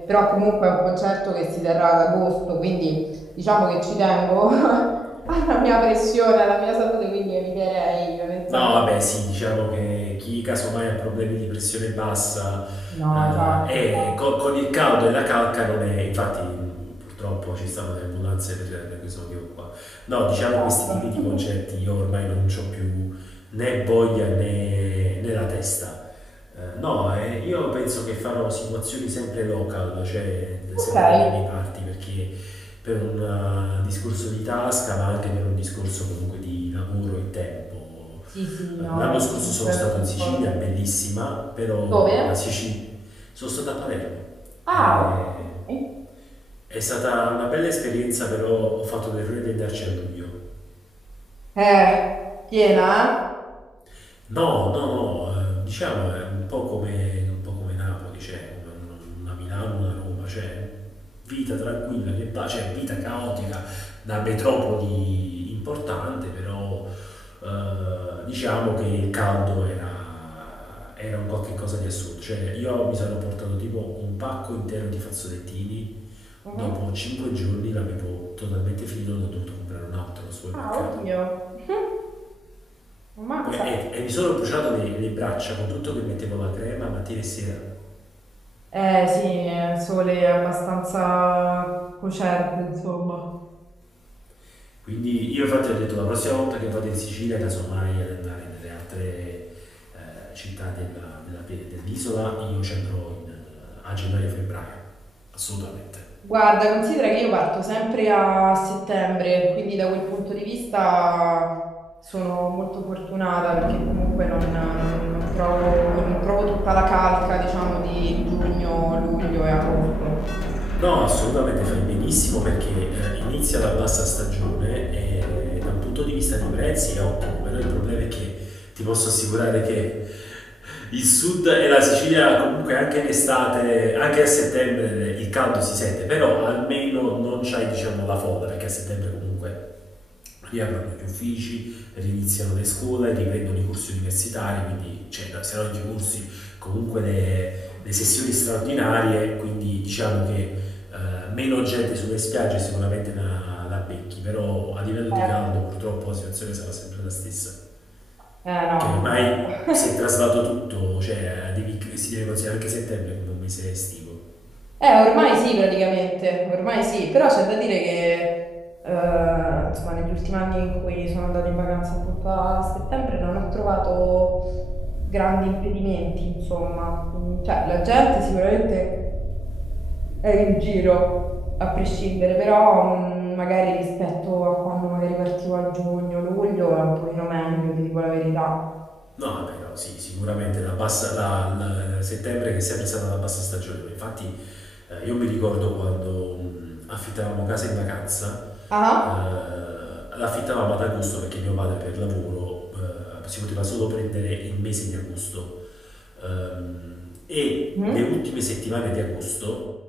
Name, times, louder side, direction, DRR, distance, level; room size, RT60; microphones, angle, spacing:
voice 1, 0.1-3.0 3.4-4.8 5.3-8.7 12.9-14.1 20.6-21.4 30.8-31.3 38.3-39.2 39.6-39.8 40.2-40.4 41.9-42.3 44.7-45.1 45.7-45.8 51.6-52.0 52.5-53.2 76.4-76.7 80.5-81.4 81.7-81.9 83.2-83.5 88.7-91.7 92.0-93.2 106.2-111.5 112.1-120.2 155.1-155.6 158.4-159.0 159.7-159.8 164.8-168.3 168.8-174.3 175.0-178.9 180.2-181.1 181.6-188.5 198.7-199.1 207.8-208.0, right 2 dB, 55° right, -1 dB, 0.5 m, -21 dB
voice 2, 8.5-26.0 26.5-42.8 43.1-44.2 44.7-45.6 46.7-50.3 54.0-60.7 61.2-75.9 76.5-81.0 83.4-87.6 94.9-99.4 99.9-104.8 105.3-106.0 112.1-112.2 120.8-139.6 140.4-157.5 158.8-159.4 159.7-164.1 189.2-198.4 199.0-205.5 206.2-207.6 207.9-209.6, left 1 dB, 45° left, -1 dB, 0.8 m, -25 dB
sound 1, 113.5-128.0, equal, 75° left, 0.5 m, -25 dB
sound 2, 169.0-182.2, equal, 25° left, 1.4 m, -27 dB
5.3 x 3.4 x 2.3 m, 1.2 s
wide cardioid pair, 165°, 0 cm